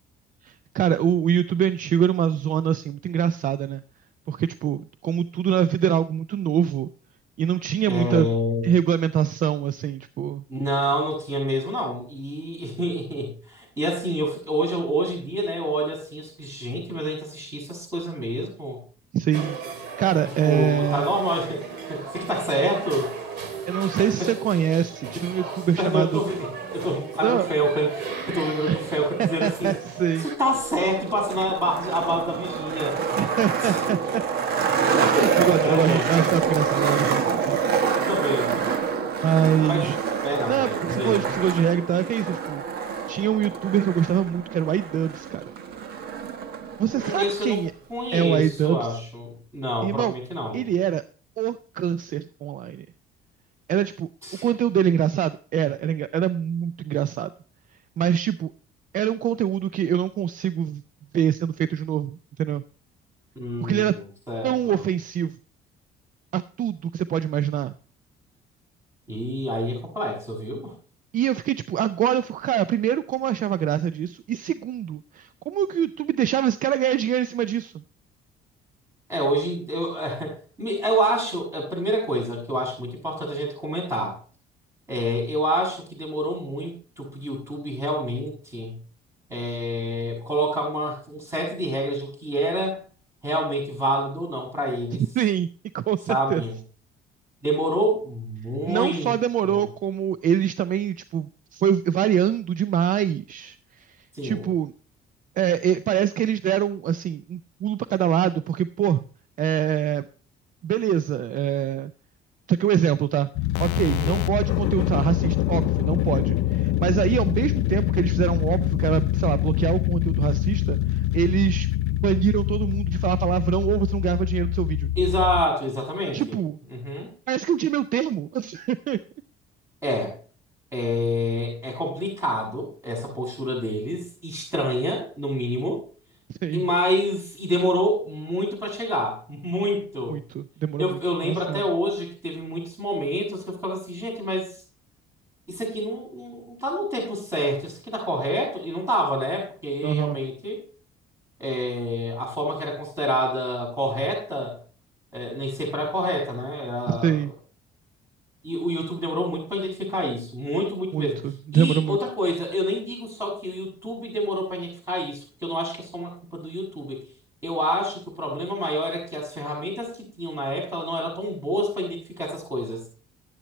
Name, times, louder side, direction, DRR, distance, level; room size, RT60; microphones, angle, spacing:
voice 1, 0.4-3.8 4.3-6.9 7.4-8.3 8.6-10.4 19.1-19.6 20.0-21.1 23.7-26.2 27.2-27.5 28.7-28.8 29.2-30.3 33.2-34.2 35.0-37.6 39.2-40.0 40.5-42.6 43.1-45.4 46.8-47.7 48.1-49.0 49.8-50.1 50.5-51.0 51.4-52.9 53.7-54.1 54.4-57.3 58.0-58.5 58.9-60.8 61.1-62.6 63.6-63.9 64.4-65.4 66.3-67.7 71.1-77.8 95.2-95.5 95.7-96.4 98.6-104.7 105.4-109.0 109.4-110.0 110.6-111.9 112.5-113.3 113.6-121.7 122.0-124.9 126.1-126.6 127.3-129.0 136.3-136.7 140.1-141.6 149.8-150.2 156.9-157.3 160.9-162.0, right 9 dB, 50° right, 15 dB, 0.5 m, -24 dB
voice 2, 7.9-8.6 10.5-18.8 20.4-23.1 24.2-24.3 25.8-29.7 30.2-33.0 33.6-33.8 35.1-35.3 35.6-36.1 37.9-38.7 39.7-39.9 40.2-41.2 46.9-47.6 47.9-50.7 54.2-54.5 63.3-64.8 69.1-70.7 79.1-84.2 84.9-88.8 89.3-92.8 93.2-95.0 96.1-96.5 97.4-99.1 99.4-99.7 104.1-104.5 113.8-114.2 125.0-126.4 126.7-127.1 129.8-130.2 130.7-135.8 136.5-140.2 140.8-144.5 145.5-150.6 151.4-154.6 155.1-157.1 158.4-161.2 161.5-167.0 167.4-172.8, equal, 15° right, 0 dB, 6.6 m, -27 dB
sound 1, 19.3-30.4, right 5 dB, 85° right, 2.2 m, -35 dB
Skateboard, 30.5-47.5, right 6 dB, 70° right, 1.3 m, -26 dB
Exploaded Phrase, 113.4-125.4, left 14 dB, 85° left, 0.4 m, -24 dB
11.0 x 10.0 x 3.1 m, 0.40 s
cardioid pair, 110°, 17 cm